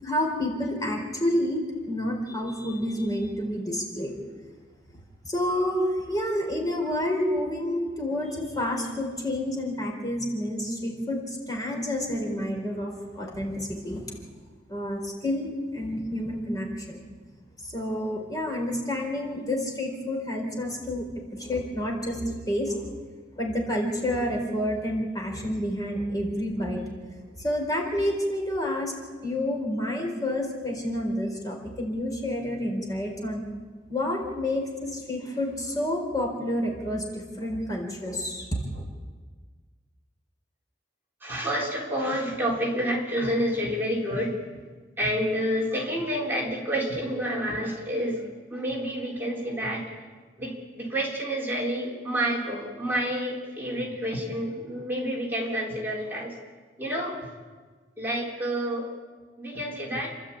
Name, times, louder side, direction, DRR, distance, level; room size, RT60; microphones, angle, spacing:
voice 1, 0.0-4.2 5.2-14.1 14.7-17.0 17.6-22.9 23.4-26.8 27.4-28.9 29.2-33.4 33.9-38.4 38.7-38.8, left 1 dB, 20° left, 0 dB, 4.2 m, -29 dB
voice 2, 41.2-44.4 45.0-48.2 48.5-49.9 50.4-56.4 56.8-57.2 58.0-58.9 59.4-60.2, equal, 10° right, -4 dB, 4.0 m, -29 dB
29.0 x 12.5 x 8.6 m, 1.5 s
head